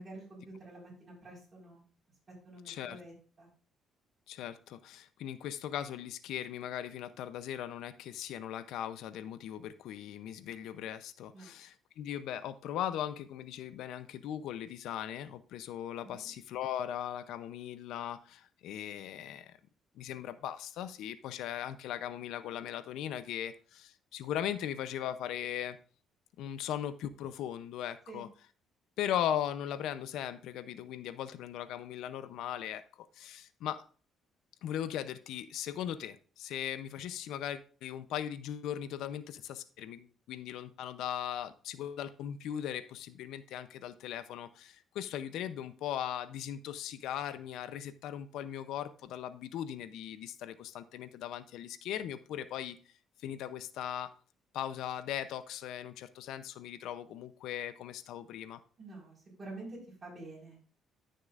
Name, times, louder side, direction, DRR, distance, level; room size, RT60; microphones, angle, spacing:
voice 1, 0.0-1.8 2.3-3.5 11.3-11.5 16.0-16.3 28.1-28.3 58.8-60.6, right 2 dB, 25° right, -3 dB, 4.5 m, -48 dB
voice 2, 2.7-3.0 4.3-19.6 20.0-25.8 26.4-28.3 29.0-33.8 34.6-52.8 53.2-54.1 54.5-58.6, left 10 dB, 80° left, 13 dB, 0.5 m, -39 dB
13.5 x 6.5 x 2.4 m, 0.40 s
cardioid pair, 145°, 0 cm